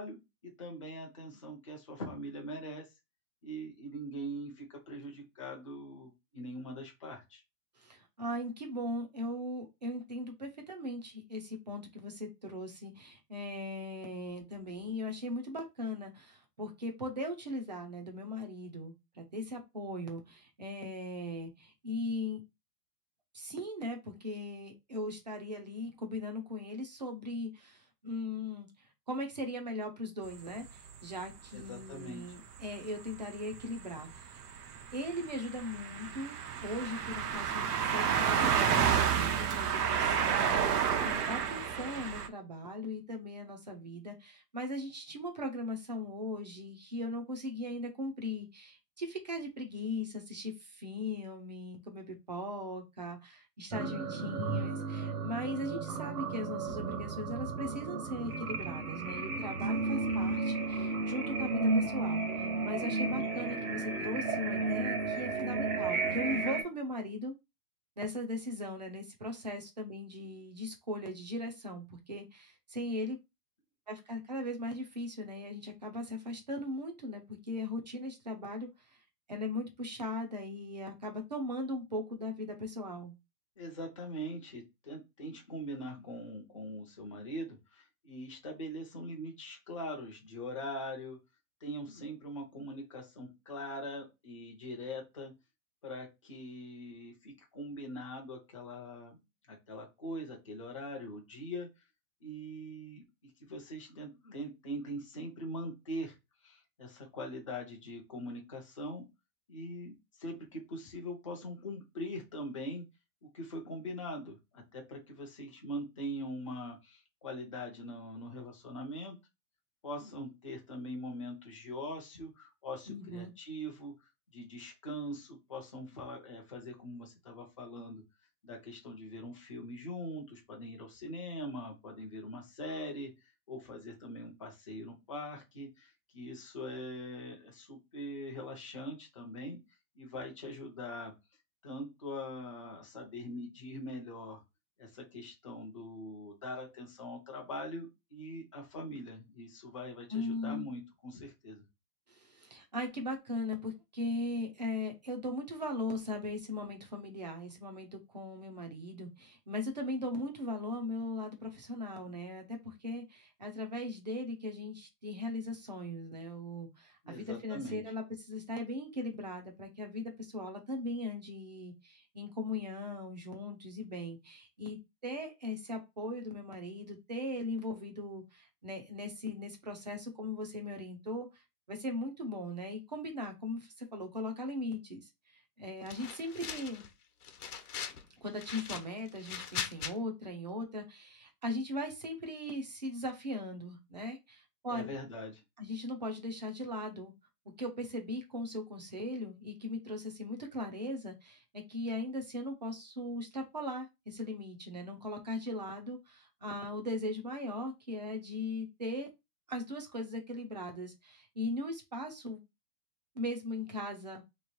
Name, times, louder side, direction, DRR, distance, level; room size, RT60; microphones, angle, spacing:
voice 1, 0.0-2.9 3.4-7.4 31.5-32.3 83.6-91.2 91.6-95.3 95.8-99.2 99.5-101.7 102.2-106.2 106.4-109.1 109.5-112.9 113.2-119.2 119.8-123.9 124.3-128.0 128.4-133.1 133.5-139.6 140.0-141.1 141.6-144.4 144.8-151.6 167.0-167.8 194.7-195.4, equal, 20° left, 1 dB, 0.5 m, -42 dB
voice 2, 7.8-22.4 23.3-34.4 34.9-67.3 68.0-73.2 73.9-78.7 79.3-83.1 122.9-123.3 150.1-150.7 152.1-181.3 181.7-186.8 188.2-194.9 195.6-197.1 197.6-209.1 209.5-212.4 213.2-214.2, left 1 dB, 30° right, 3 dB, 0.4 m, -39 dB
sound 1, 30.2-30.3 31.9-32.0 32.6-32.8 33.1-33.2 33.5-42.3, right 8 dB, 90° right, 0.8 m, -30 dB
sound 2, 53.7-66.6, right 3 dB, 70° right, 1.1 m, -33 dB
sound 3, 185.9-186.9 187.2-188.0 188.4-189.9, left 8 dB, 75° left, 1.0 m, -40 dB
3.1 x 2.8 x 4.3 m, 0.23 s
hypercardioid pair, 180°, 45 cm